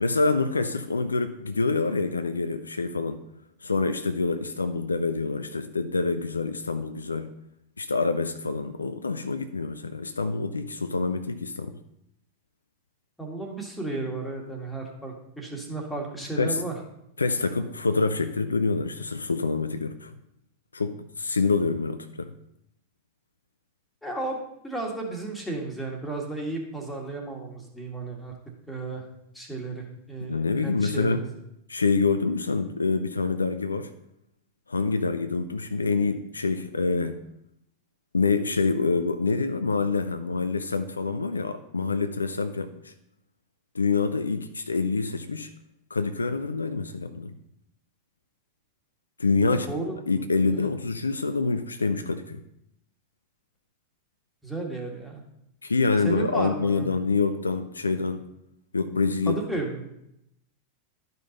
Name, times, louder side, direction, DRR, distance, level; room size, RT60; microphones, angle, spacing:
voice 1, 0.0-3.2 3.6-7.3 7.8-11.7 16.4-16.6 17.2-20.1 20.7-22.3 30.2-31.2 31.7-33.9 34.7-37.2 38.1-42.9 43.7-45.5 45.9-47.3 49.2-49.7 50.1-52.4 55.6-58.3 58.7-59.4, left 4 dB, 75° left, 10 dB, 0.4 m, -26 dB
voice 2, 13.2-16.7 24.0-24.4 24.6-28.3 28.7-29.0 29.3-31.3 49.5-50.7 54.4-55.2 56.0-57.0 57.9-58.1 59.3-59.8, right 2 dB, 5° left, 0 dB, 1.9 m, -34 dB
12.0 x 5.4 x 4.0 m, 0.79 s
figure-of-eight pair, 90°, 0 cm